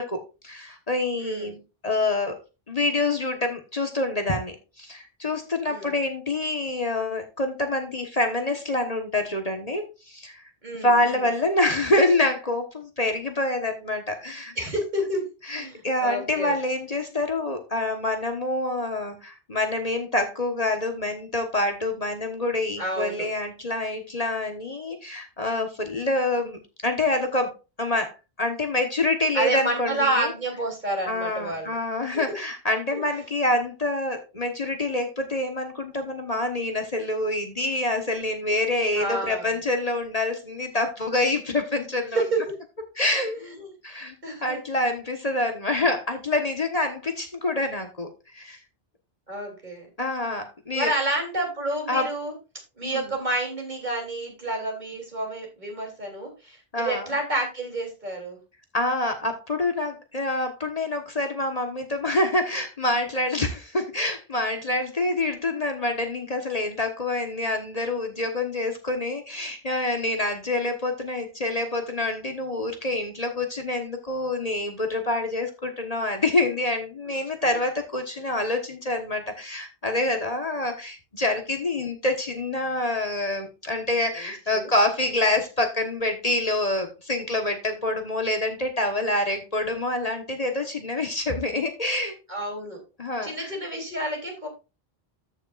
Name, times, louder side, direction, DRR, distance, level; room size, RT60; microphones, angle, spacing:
voice 1, 0.0-2.4 2.7-10.4 10.7-14.5 15.5-27.5 27.8-30.3 31.1-42.2 43.0-43.4 43.8-44.1 44.4-48.1 48.3-48.6 50.0-50.9 51.9-52.1 52.8-53.1 56.7-57.1 58.7-92.1 93.0-93.5, left 2 dB, 40° left, 5 dB, 1.3 m, -26 dB
voice 2, 1.2-1.5 5.6-5.9 10.6-11.2 14.6-16.6 22.8-23.3 29.3-31.7 32.9-33.0 38.9-39.5 42.1-42.5 43.4-43.7 44.2-44.6 49.3-49.9 50.7-52.3 52.8-58.4 77.1-77.2 84.1-84.7 92.3-92.8 93.2-94.5, right 1 dB, 45° right, 1 dB, 3.3 m, -29 dB
13.5 x 6.5 x 2.4 m, 0.29 s
omnidirectional pair, 1.0 m